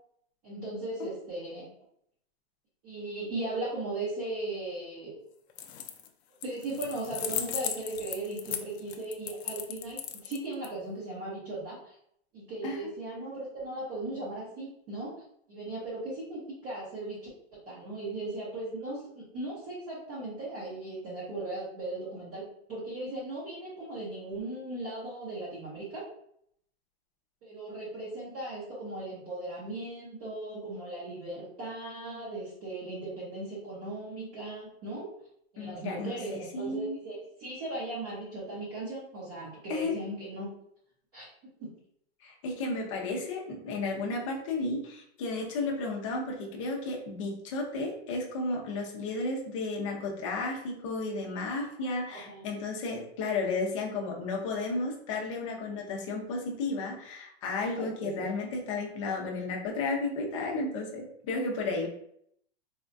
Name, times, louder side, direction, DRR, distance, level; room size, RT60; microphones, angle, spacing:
voice 1, 0.4-1.7 2.8-5.2 6.4-12.0 12.3-26.1 27.4-35.1 35.5-40.5 41.1-41.3 41.6-41.7 51.8-52.4 57.8-58.1, right 2 dB, 25° right, -8 dB, 0.7 m, -38 dB
sound 1, 5.5-6.1 6.4-10.7, left 9 dB, 75° left, 0.5 m, -36 dB
voice 2, 35.6-37.0 39.7-39.9 42.2-61.9, left 3 dB, 30° left, 0 dB, 0.6 m, -33 dB
4.1 x 2.3 x 2.5 m, 0.70 s
supercardioid pair, 175°, 33 cm